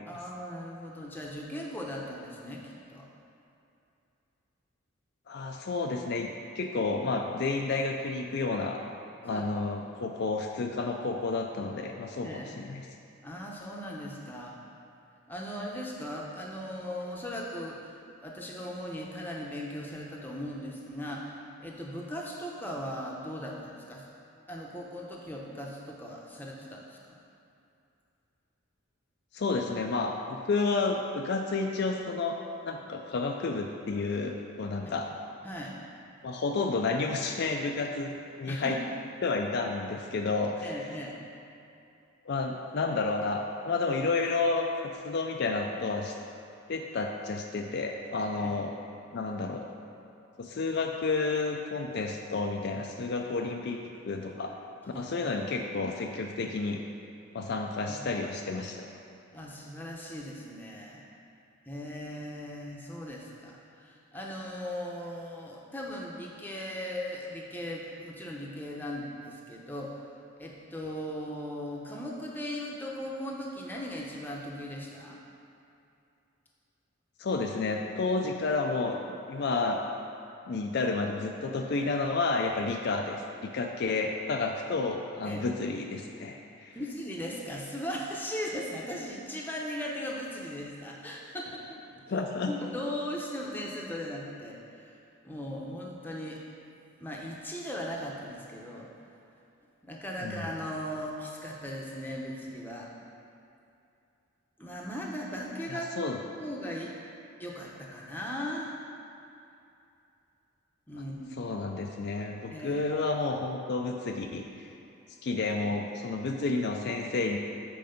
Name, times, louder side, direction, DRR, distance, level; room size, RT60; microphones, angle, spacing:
voice 1, 0.1-2.6 2.9-3.1 9.3-9.5 12.2-12.5 13.2-14.5 15.3-18.0 18.2-24.1 24.5-27.2 34.9-35.0 35.4-35.7 38.5-38.8 40.6-41.2 48.3-48.5 54.8-55.1 57.9-58.0 59.3-61.0 61.7-70.0 70.4-75.2 85.2-85.4 86.7-91.8 92.4-95.0 95.2-96.4 97.0-98.9 99.8-102.9 104.6-106.9 107.4-108.8 110.9-111.5 112.5-112.8, equal, 10° left, -2 dB, 0.7 m, -38 dB
voice 2, 5.3-8.8 9.2-12.9 29.3-32.4 32.6-35.1 36.2-38.8 39.2-40.7 42.2-46.1 46.7-48.7 49.1-49.6 50.4-54.5 54.9-56.8 57.3-58.9 77.2-79.0 79.3-79.8 80.5-86.8 92.1-92.5 100.2-100.4 105.7-106.2 111.4-114.7 115.2-117.4, left 3 dB, 50° left, 2 dB, 0.4 m, -31 dB
7.6 x 4.7 x 5.2 m, 2.7 s
head